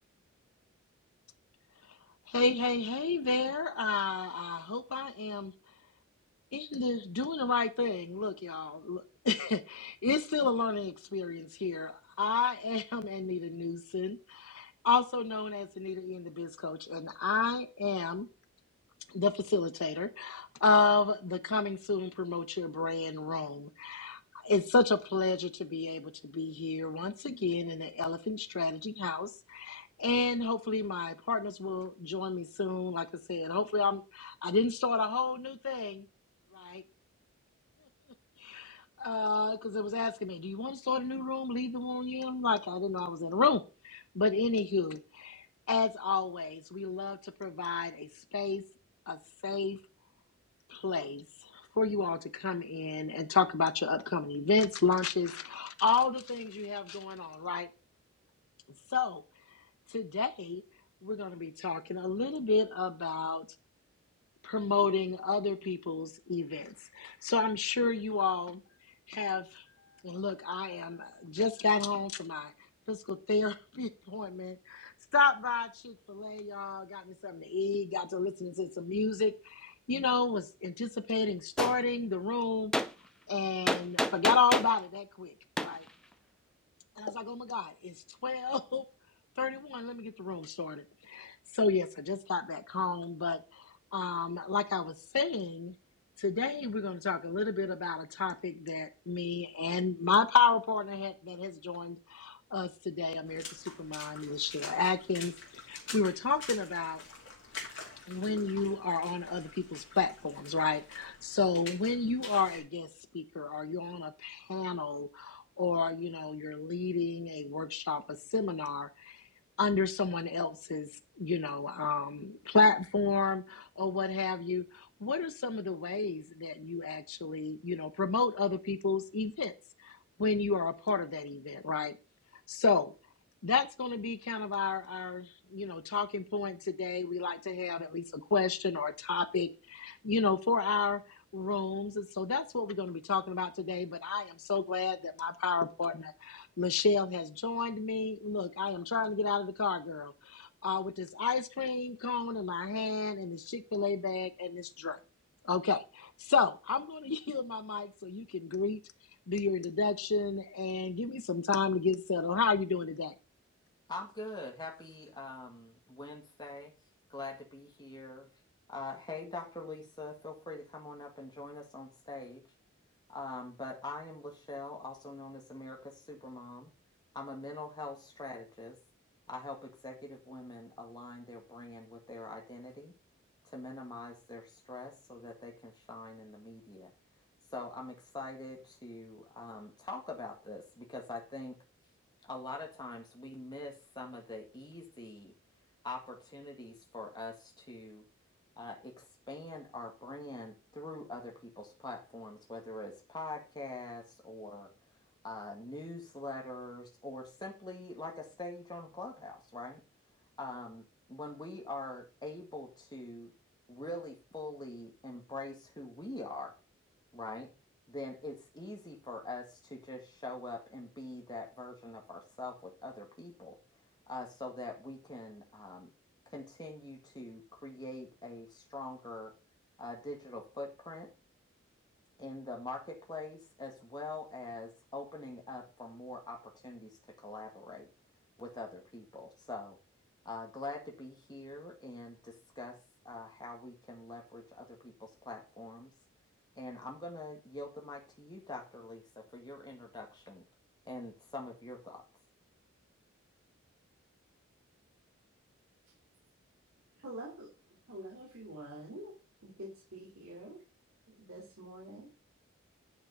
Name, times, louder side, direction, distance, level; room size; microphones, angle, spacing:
voice 1, 2.3-5.5 6.5-18.3 19.1-36.1 36.5-36.8 38.4-48.6 49.1-49.8 50.7-57.7 58.9-59.2 59.9-60.6 61.0-63.5 64.4-68.6 69.1-69.6 70.0-72.5 72.9-82.7 83.3-85.9 87.0-87.9 88.2-88.8 89.4-93.6 93.9-95.7 96.2-107.0 108.1-112.9 113.1-119.2 119.6-120.9 121.2-129.5 129.8-132.0 132.5-132.9 133.4-141.0 141.3-155.0 155.4-158.8 159.3-163.1, left 5 dB, 90° left, 0.8 m, -31 dB
Gunshot gunfire, 81.6-81.8 82.7-82.9 83.7-84.7 85.6-85.7, left 1 dB, 5° left, 0.4 m, -29 dB
Water / Splash splatter, 103.3-112.6, left 5 dB, 55° left, 2.7 m, -47 dB
voice 2, 163.9-166.7 167.1-168.3 168.7-172.4 173.1-176.7 177.1-178.8 179.3-182.9 183.4-186.9 187.5-191.6 192.3-195.3 195.8-198.0 198.6-204.7 205.2-209.8 210.4-213.3 213.7-216.5 217.1-217.5 217.9-223.6 224.1-225.9 226.3-229.3 229.8-231.1 232.2-237.0 237.2-237.9 238.4-239.8 240.3-242.7 243.1-245.9 246.6-250.4 250.9-252.0, left 2 dB, 20° left, 1.8 m, -44 dB
voice 3, 257.0-257.5 257.9-259.1 259.4-260.6 261.1-262.1, right 1 dB, 80° right, 2.9 m, -46 dB
9.6 x 5.8 x 5.4 m
head